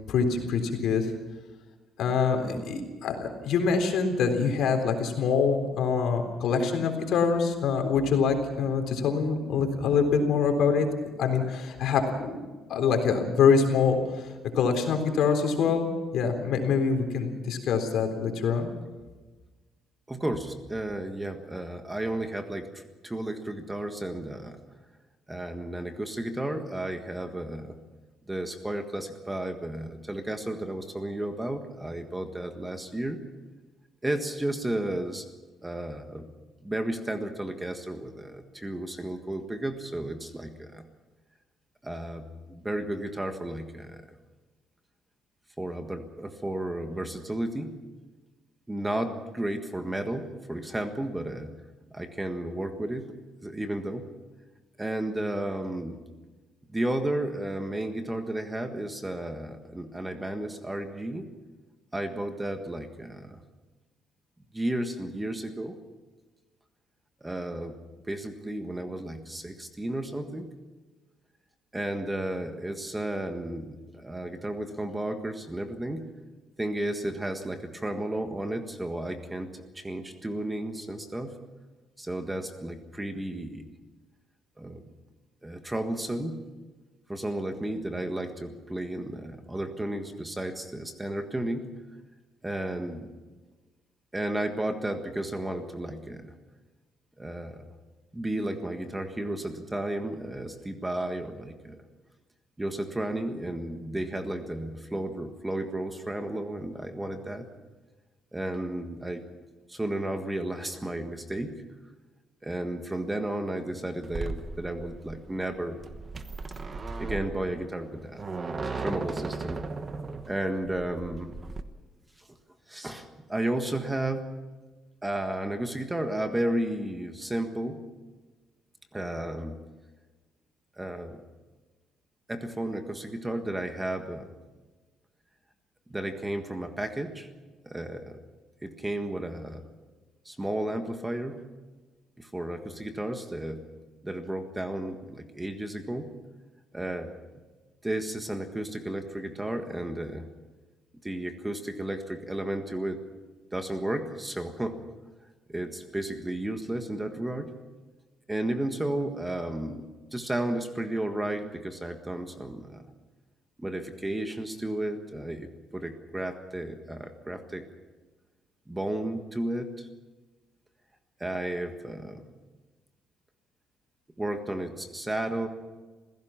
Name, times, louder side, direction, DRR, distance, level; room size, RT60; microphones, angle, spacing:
voice 1, 0.1-1.1 2.0-12.4 12.7-18.7, left 5 dB, 70° left, 4 dB, 3.8 m, -25 dB
voice 2, 20.1-24.6 25.3-27.7 28.3-33.2 34.0-35.3 35.6-36.3 36.6-40.9 41.8-44.1 45.6-47.8 48.7-51.6 51.9-53.2 53.4-54.1 54.8-56.0 56.7-61.3 61.9-63.4 64.5-65.8 67.2-67.8 68.1-70.5 71.7-76.1 76.6-81.4 82.0-83.7 84.6-84.9 85.4-86.4 87.1-91.7 92.4-93.1 94.1-96.3 97.2-97.7 98.1-101.8 102.6-107.5 108.3-109.2 109.7-111.6 112.4-115.8 117.0-118.3 118.8-119.6 120.3-121.3 122.2-122.3 122.7-124.3 125.0-127.8 128.9-129.6 130.8-131.2 132.3-134.3 135.9-137.3 137.6-138.2 138.6-139.7 140.2-141.4 142.2-143.7 144.0-146.1 146.7-147.1 147.8-150.3 151.0-153.0 153.5-154.8 155.5-157.5 158.3-162.9 163.6-167.6 168.7-169.9 171.2-172.3 174.2-175.5, right 1 dB, 10° right, 6 dB, 1.6 m, -33 dB
sound 1, 114.0-121.6, right 4 dB, 25° right, 1.2 m, -36 dB
27.5 x 16.5 x 5.9 m, 1.3 s
cardioid pair, 140°, 0 cm